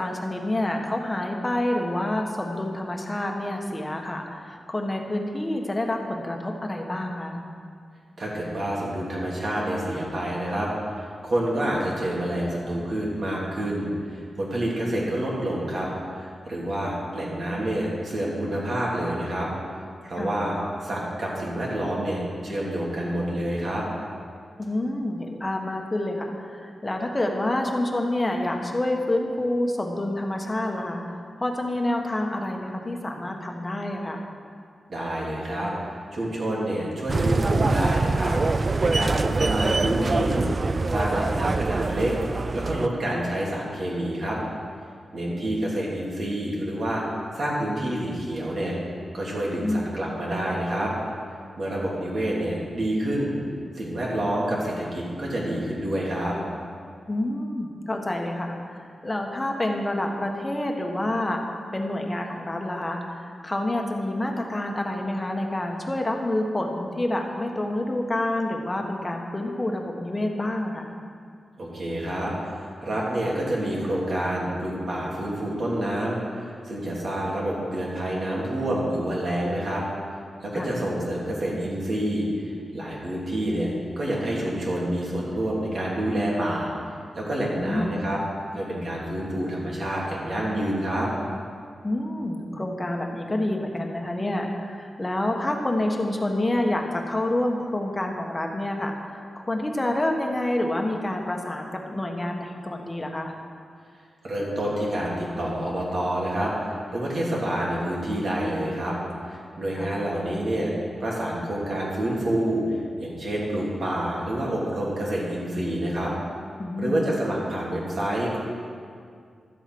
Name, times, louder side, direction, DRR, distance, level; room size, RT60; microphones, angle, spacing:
voice 1, 0.0-7.4 20.2-20.3 24.6-34.2 41.1-41.3 49.6-49.9 57.1-61.4 61.7-70.9 80.5-80.7 87.6-88.0 91.8-103.3 109.7-109.9 116.6-117.0, left 1 dB, 20° left, 2 dB, 1.4 m, -28 dB
voice 2, 8.2-10.7 10.9-19.5 20.0-20.5 20.8-23.8 34.9-42.1 42.5-44.4 45.1-47.0 47.3-48.8 49.1-50.9 51.6-53.3 53.7-56.4 71.5-72.3 72.8-79.8 80.4-83.7 84.0-86.7 87.1-88.2 88.5-91.1 104.2-108.9 109.3-110.7 111.0-116.1 116.8-118.4, right 1 dB, 55° right, -5 dB, 3.3 m, -28 dB
sound 1, 37.1-42.9, right 3 dB, 40° right, 0.3 m, -24 dB
12.5 x 8.0 x 6.2 m, 2.2 s
wide cardioid pair, 100°, 0 cm